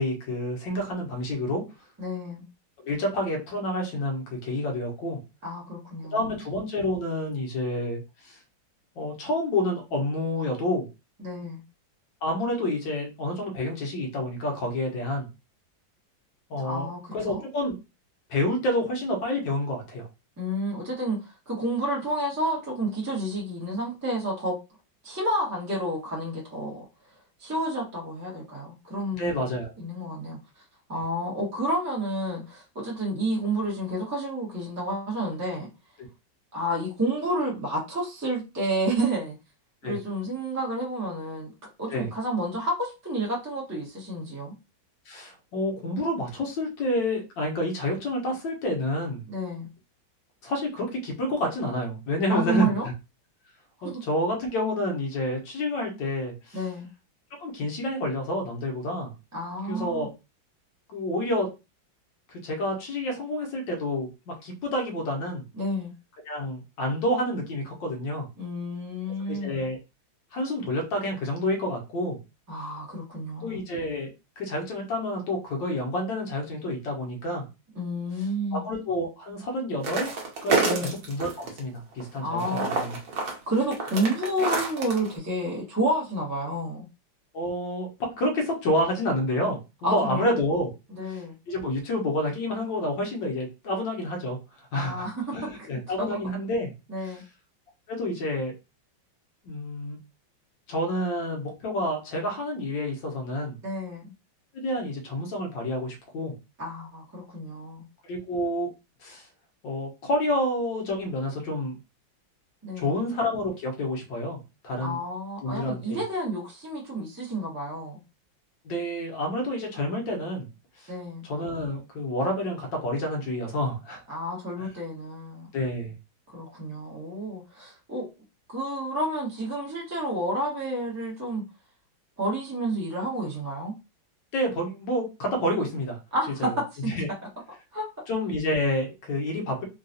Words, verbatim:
이 그 생각하는 방식으로 네. 밀접하게 풀어나갈 수 있는 그 계기가 되었고 아 그렇군요. 그다음에 두 번째로는 이제 어 처음 보는 업무여도 네. 아무래도 이제 어느 정도 배경 지식이 있다 보니까 거기에 대한 어 아 그래서 그쵸. 쪼끔 배울 때도 훨씬 더 빨리 배우는 것 같아요. 음 어쨌든 그 공부를 통해서 쪼금 기초 지식이 있는 상태에서 더 심화 단계로 가는 게 더 쉬워졌다고 해야 될까요? 그런 네 부분이 맞아요. 있는 것 같네요. 아 네. 어 그러면은 어쨌든 이 공부를 지금 계속 하시고 계신다고 하셨는데 네. 아 이 공부를 마쳤을 때를 네. 좀 생각을 해 보면은 어 좀 네. 가장 먼저 하고 싶은 일 같은 것도 있으신지요? 어 공부를 마쳤을 때 아 그러니까 이 자격증을 땄을 때는 네. 사실 그렇게 기쁠 것 같진 않아요. 아 왜냐면은 정말요? 어 저 같은 경우는 이제 취직을 할 때 네. 쪼끔 긴 시간이 걸려서 남들보다 아. 그래서 그 오히려 그 제가 취직에 성공했을 때도 막 기쁘다기보다는 네. 그냥 안도하는 느낌이 컸거든요. 그래서 음. 이제 한숨 돌렸다 그냥 그 정도일 것 같고 아 또 그렇군요. 이제 그 자격증을 따면 또 그거에 연관되는 자격증이 또 있다 보니까 음. 아무래도 한 서른여덟 까지 계속 공부할 것 같습니다, 비슷한 자격증을 아 따려면. 그래도 공부하는 거를 되게 좋아하시나 봐요. 어 막 그렇게 썩 좋아하진 않는데요. 아 뭐 정말요? 아무래도 네. 이제 뭐 유튜브 보거나 게임하는 것보다 훨씬 더 이제 따분하긴 하죠. 아 네 따분하긴 그쵸. 한데 네. 그래도 이제 음 저는 목표가 제가 하는 일에 있어서는 네. 최대한 이제 전문성을 발휘하고 싶고 아 그렇군요. 그리고 어 커리어적인 면에서 좀 네. 좋은 사람으로 기억되고 싶어요, 다른 아. 아 약간 일에 분들한테. 대한 욕심이 좀 있으신가 봐요. 네. 아무래도 이제 젊을 때는 네. 저는 그 워라밸은 갖다 버리자는 주의여서 아 젊을 때에는. 네. 그렇군요. 오. 어 그러면 지금 실제로 워라밸을 좀 버리시면서 일을 하고 계신가요? 네. 버 뭐 갖다 버리고 있습니다, 아 실제로. 이제 진짜요? 좀 이제 그 일이 바쁠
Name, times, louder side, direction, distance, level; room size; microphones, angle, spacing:
voice 1, 0.0-1.6 2.8-5.2 6.1-8.4 8.9-10.9 12.2-15.3 16.5-17.8 18.3-20.1 29.2-29.7 39.8-39.9 41.9-42.1 45.1-49.2 50.4-52.7 53.8-56.7 57.4-59.1 59.7-60.1 60.9-61.5 62.3-65.4 66.3-68.3 69.3-69.8 70.3-72.2 73.4-74.1 74.4-77.4 78.5-80.1 80.4-83.0 87.3-90.7 91.0-95.1 95.3-96.7 97.0-97.2 97.9-98.5 99.4-100.0 100.7-103.6 104.5-106.3 108.1-108.7 109.0-109.3 109.6-111.7 112.8-114.4 114.6-115.0 115.4-116.0 118.6-120.5 120.8-120.9 121.2-124.2 124.6-124.7 125.5-125.9 134.3-136.0 136.4-136.5 136.8-137.1 138.1-139.6, left 1 dB, 70° left, 1.6 m, -29 dB
voice 2, 2.0-2.4 5.4-6.2 11.2-11.6 16.6-17.0 17.3-17.4 20.4-21.2 21.5-24.6 25.0-26.8 27.4-29.4 29.8-30.4 30.9-35.7 36.5-39.3 39.8-41.5 41.8-44.5 49.3-49.7 52.3-52.9 53.8-54.0 56.5-56.9 59.3-60.1 65.6-65.9 68.4-69.6 72.5-73.6 77.8-78.6 80.6-81.0 82.2-82.7 83.5-86.8 89.8-90.3 91.0-91.4 94.7-95.7 96.0-96.1 96.9-97.2 103.6-104.0 106.6-107.8 112.6-112.9 114.8-118.0 120.9-121.3 124.1-125.5 126.3-128.1 128.5-131.4 132.2-133.7 136.1-136.9 137.7-137.9, right 1 dB, 10° right, 0.7 m, -30 dB
sound 1, 79.8-81.6 81.9-85.1, right 4 dB, 55° right, 1.1 m, -28 dB
3.8 x 2.4 x 2.6 m
omnidirectional pair, 2.1 m